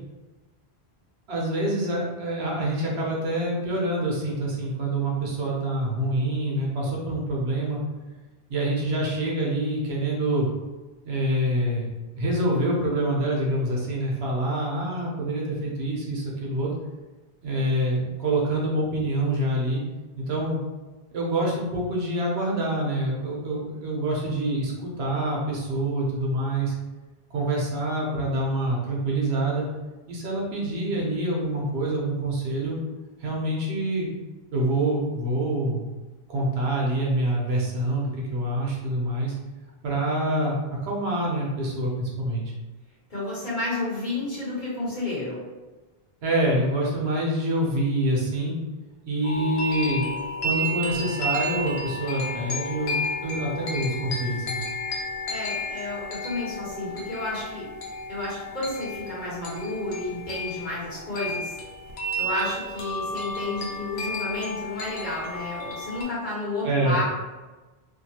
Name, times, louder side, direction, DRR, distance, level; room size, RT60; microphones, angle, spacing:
voice 1, 1.3-7.8 8.5-10.5 11.0-11.9 12.2-16.7 17.4-19.8 20.2-20.6 21.1-26.7 27.3-29.7 30.1-32.8 33.2-34.1 34.5-35.9 36.3-39.3 39.8-40.6 40.8-42.4 46.2-48.6 49.1-50.0 50.4-54.6 66.6-67.0, right 1 dB, 80° right, -3 dB, 1.0 m, -26 dB
voice 2, 43.1-45.4 55.3-57.7 58.1-61.6 62.2-67.0, left 2 dB, 50° left, -7 dB, 1.1 m, -31 dB
sound 1, 49.2-66.0, equal, 80° left, 0.8 m, -32 dB
2.7 x 2.2 x 2.8 m, 1.2 s
omnidirectional pair, 1.0 m